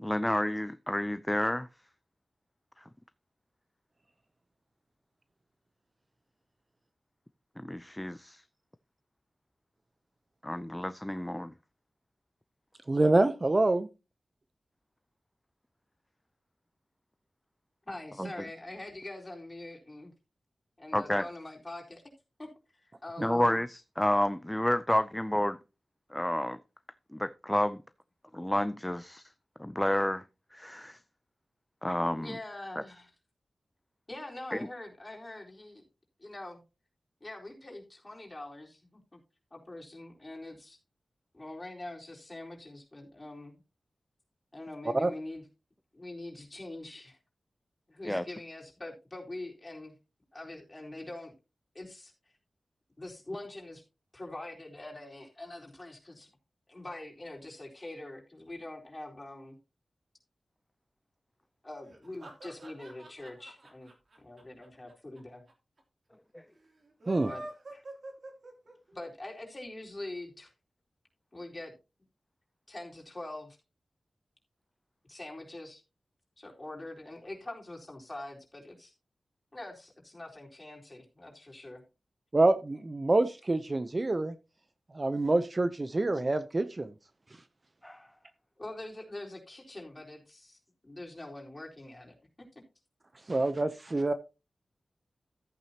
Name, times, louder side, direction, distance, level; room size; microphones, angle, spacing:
voice 1, 0.0-1.7 2.8-2.9 7.6-8.4 10.4-11.5 20.9-21.2 23.2-25.6 26.1-26.6 27.1-27.8 28.3-29.3 29.6-30.2 30.5-31.0 31.8-32.4 34.5-34.7 48.0-48.2 66.3-66.4 87.8-88.1, left 1 dB, 10° left, 0.4 m, -30 dB
voice 2, 12.9-13.9 44.9-45.1 67.1-67.3 82.3-84.3 84.9-86.9 93.3-94.1, right 2 dB, 30° right, 0.7 m, -26 dB
voice 3, 17.9-20.1 20.8-22.0 22.4-22.5 22.7-23.5 32.2-33.1 34.1-35.8 36.2-36.6 37.2-39.2 39.5-40.8 41.3-43.6 44.5-45.4 45.9-47.2 47.9-49.9 50.3-51.3 51.7-52.1 53.0-53.8 54.1-56.3 56.7-59.6 61.6-63.9 64.2-65.4 67.2-67.4 67.7-67.8 68.9-70.5 71.3-71.7 72.7-73.6 75.1-75.8 76.4-78.9 79.5-81.8 88.6-92.2, left 2 dB, 25° left, 4.1 m, -44 dB
sound 1, 61.8-65.2 65.5-65.6 65.8-65.9 66.8-69.0, right 2 dB, 55° right, 2.9 m, -45 dB
14.0 x 8.8 x 2.9 m
wide cardioid pair, 110°, 0 cm